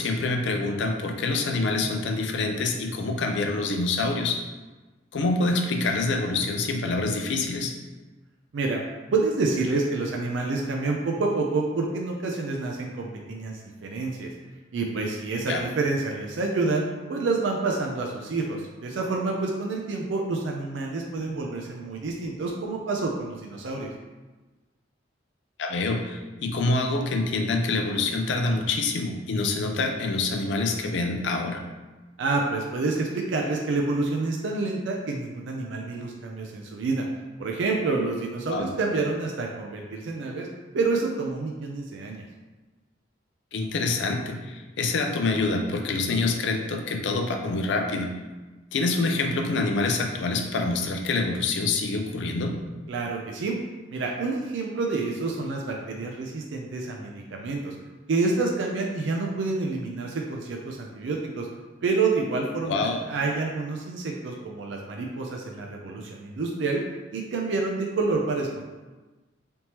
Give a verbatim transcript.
Siempre me preguntan por qué los animales son tan diferentes y cómo cambiaron los dinosaurios. ¿Cómo puedo explicarles la evolución sin palabras difíciles? Mira, puedes decirles que los animales cambian poco a poco porque en ocasiones nacen con pequeñas diferencias. Y pues si esa Ya, diferencia les ayuda, pues las van pasando a sus hijos. De esa forma, pues con el tiempo los animales pueden volverse muy distintos como pasó con los dinosaurios. ya veo. ¿Y cómo hago que entiendan que la evolución tarda muchísimo y no se nota en los animales que ven ahora? Ah, pues puedes explicarles que la evolución es tan lenta que ningún animal ve los cambios en su vida. Por ejemplo, los dinosaurios Ah, cambiaron hasta convertirse en aves, pero eso tomó millones de años. qué interesante. Ese dato me ayuda porque los niños creen to- que todo va muy rápido. ¿Tienes un ejemplo con animales actuales para mostrar que la evolución sigue ocurriendo? Claro que sí. Mira, un ejemplo de eso son las bacterias resistentes a medicamentos, que estas cambian y ya no pueden eliminarse con ciertos antibióticos, pero de igual forma Wow. hay algunos insectos como las mariposas en la revolución industrial que cambiaron de color para esconder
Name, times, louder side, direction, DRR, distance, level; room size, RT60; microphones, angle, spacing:
voice 1, 0.0-4.4 5.1-7.7 15.5-15.6 25.6-31.6 38.5-38.7 43.5-48.1 48.7-52.5 62.6-63.0, left 3 dB, 70° left, 3 dB, 0.4 m, -26 dB
voice 2, 9.1-14.3 14.7-23.9 32.2-37.1 37.4-40.5 40.7-42.2 52.9-53.6 53.9-57.8 58.1-61.5 61.8-66.8 67.1-68.6, right 3 dB, 75° right, 0 dB, 0.4 m, -28 dB
3.4 x 2.8 x 2.9 m, 1.2 s
head